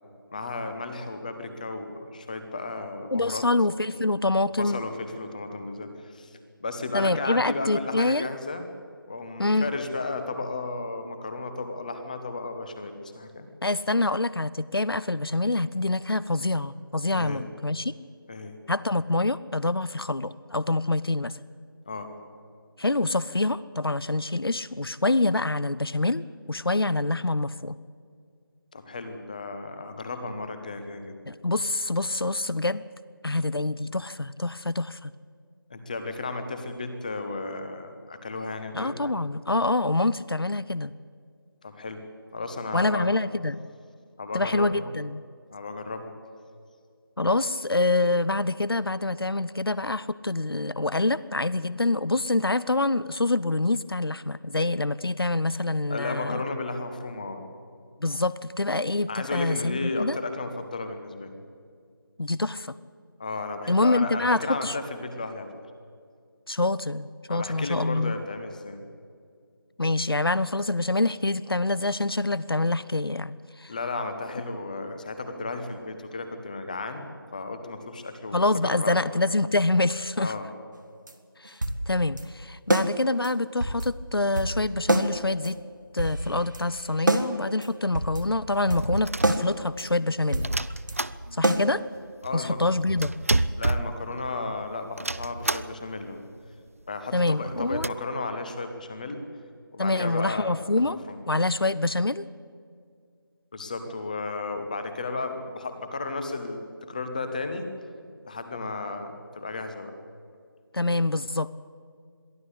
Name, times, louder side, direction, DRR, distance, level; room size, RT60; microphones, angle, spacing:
voice 1, 0.3-3.4 4.6-8.6 9.1-13.5 17.1-17.5 18.3-18.6 21.9-22.1 28.7-31.2 35.7-39.0 41.6-42.0 42.3-43.1 44.2-44.8 45.5-46.1 55.9-57.4 59.1-61.3 63.2-65.5 67.3-68.8 73.7-77.0 77.3-79.0 80.2-80.5 92.2-92.6 93.6-96.2 96.9-99.2 99.7-101.2 103.5-107.7 108.2-109.9, left 3 dB, 20° left, 8 dB, 1.3 m, -34 dB
voice 2, 3.1-4.8 6.9-8.3 9.4-9.7 13.6-17.9 18.7-21.4 22.8-27.8 31.3-32.8 33.2-35.1 38.7-40.9 42.7-43.6 44.3-45.2 47.2-56.4 58.0-60.2 62.2-62.7 63.7-64.8 66.5-68.1 69.8-73.7 78.3-80.3 81.4-85.6 85.9-90.5 91.3-91.8 92.3-93.1 97.1-97.9 99.8-101.0 101.3-102.3 110.7-111.5, left 2 dB, 80° left, 18 dB, 0.6 m, -26 dB
sound 1, 81.1-81.2 81.5-81.8 82.2-82.3 82.7-82.9 83.2-83.3 83.6-83.9 84.4-84.6 84.9-85.1 85.4-85.5 86.0-86.6 87.1-87.3 87.6-87.7 87.9-88.2 88.7-88.9 89.2-89.4 89.8-89.9 90.2-90.5 90.9-91.0 91.4-91.6, right 1 dB, 55° right, 1.6 m, -25 dB
sound 2, 88.5-89.9 90.4-91.7 92.0-92.1 92.2-94.5 95.0-96.0 96.4-96.5 96.7-96.8 97.3-97.9, right 2 dB, 35° right, 0.4 m, -30 dB
22.5 x 14.5 x 8.2 m, 2.2 s
figure-of-eight pair, 165°, 12 cm